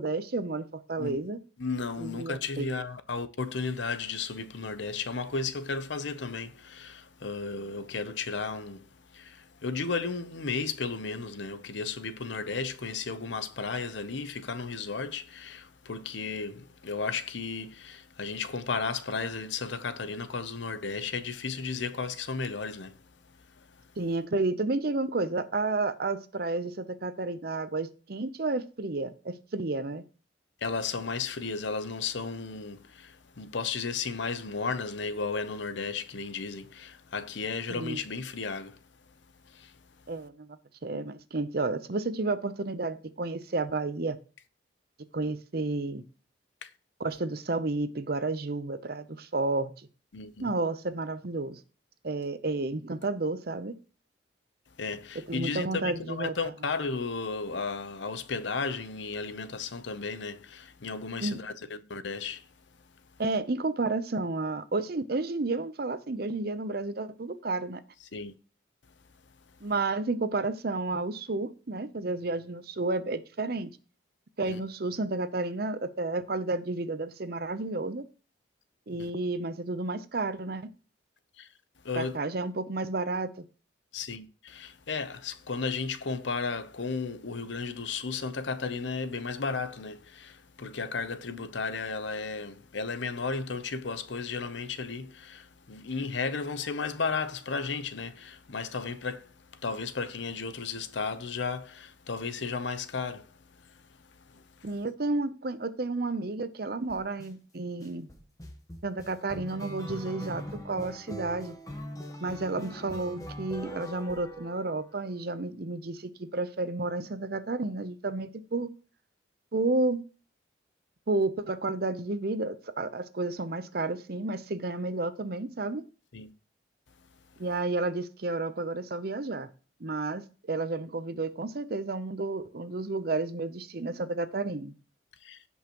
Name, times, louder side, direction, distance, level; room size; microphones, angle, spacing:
voice 1, 0.0-1.4 2.0-2.7 24.0-30.0 37.7-38.0 40.1-40.5 40.8-44.2 45.1-46.0 47.0-49.9 50.4-51.6 52.0-53.8 55.3-56.4 61.2-61.4 63.2-67.8 69.6-73.7 74.4-78.0 78.9-80.7 81.9-83.3 104.6-108.1 108.8-111.5 112.2-118.7 119.5-120.0 121.1-125.8 127.4-129.5 129.8-134.7, right 3 dB, 50° right, 0.7 m, -31 dB
voice 2, 1.6-23.0 23.6-23.7 30.6-38.8 39.5-39.8 46.6-46.7 50.1-50.5 54.8-62.4 68.1-68.3 74.4-74.6 79.0-79.1 81.4-81.5 81.8-82.2 83.9-103.3 103.6-103.7 104.2-104.4 126.1-126.3 135.2-135.4, left 4 dB, 70° left, 0.7 m, -34 dB
sound 1, 106.9-107.3 107.8-115.0, equal, 20° left, 1.2 m, -42 dB
16.5 x 5.5 x 3.0 m
head